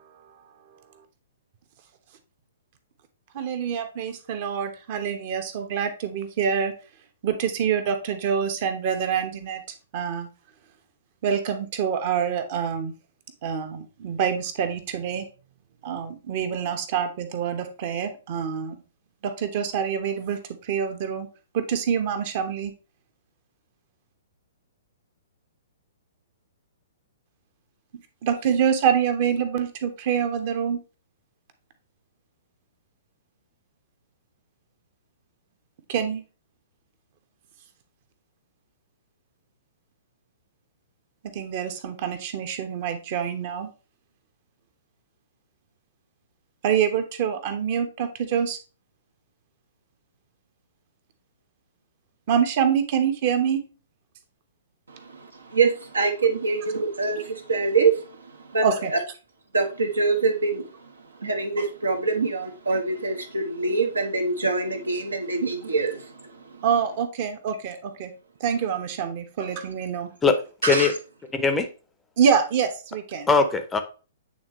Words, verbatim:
Hallelujah, praise the Lord. Hallelujah, so glad to be here. Good to see you, Doctor Jose and Brother Andinet. Uh, welcome to our um, uh, Bible study today. Uh, we will now start with the word of prayer. Uh, Doctor Jose, are you available to pray over the room? Good to see you, Mama Shamli. Doctor Jose, are you available to pray over the room? Can you? I think there is some connection issue. He might join now. Are you able to unmute, Doctor Jose? Mama Shamli, can you hear me? Yes, I can hear you, uh, Sister Alice. But okay. uh, Doctor Jose has been having this problem. He always has to leave and then join again, and then he hears. Oh, okay, okay, okay. Thank you, Mama Shamli, for letting me know. Look, can you can you hear me? Yeah, yes, we can. Okay. Uh,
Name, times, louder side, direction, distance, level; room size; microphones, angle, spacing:
voice 1, 3.3-6.7 7.2-9.6 9.9-10.3 11.2-12.9 13.4-15.2 15.8-18.8 19.2-21.3 21.5-22.7 28.2-30.8 35.9-36.2 41.2-43.7 46.6-48.6 52.3-53.6 58.6-58.9 66.6-68.1 68.4-70.1 72.2-73.3, right 7 dB, 40° right, 1.0 m, -26 dB
voice 2, 54.9-59.0 59.5-60.9 61.2-66.6 70.6-70.9, right 4 dB, 70° right, 1.1 m, -25 dB
voice 3, 71.3-71.7 73.3-73.8, left 4 dB, 10° left, 0.6 m, -20 dB
8.7 x 3.6 x 3.1 m
figure-of-eight pair, 115°, 0 cm